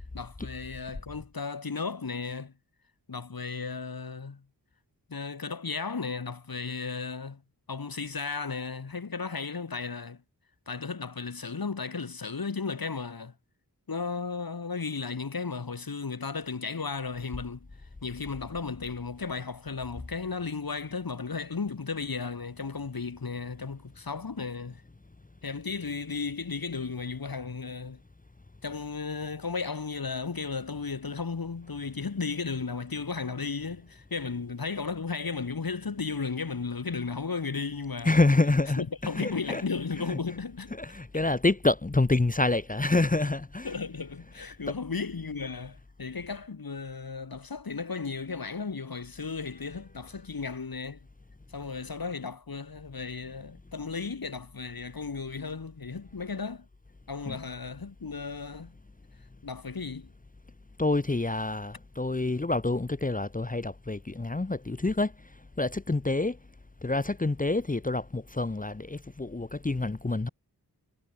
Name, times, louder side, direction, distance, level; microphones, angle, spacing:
voice 1, 0.1-2.5 3.1-4.4 5.1-7.4 7.7-10.2 10.7-13.3 13.9-17.7 18.0-24.8 25.4-28.0 28.6-38.2 38.8-41.2 43.6-51.0 51.5-56.7 57.1-58.8 59.4-60.1, left 4 dB, 60° left, 5.3 m, -35 dB
voice 2, 38.1-38.8 39.2-39.6 40.1-40.2 40.8-43.7 57.3-57.4 60.8-65.1 65.6-66.4 66.8-70.3, left 2 dB, 20° left, 1.0 m, -27 dB
wide cardioid pair, 110°, 39 cm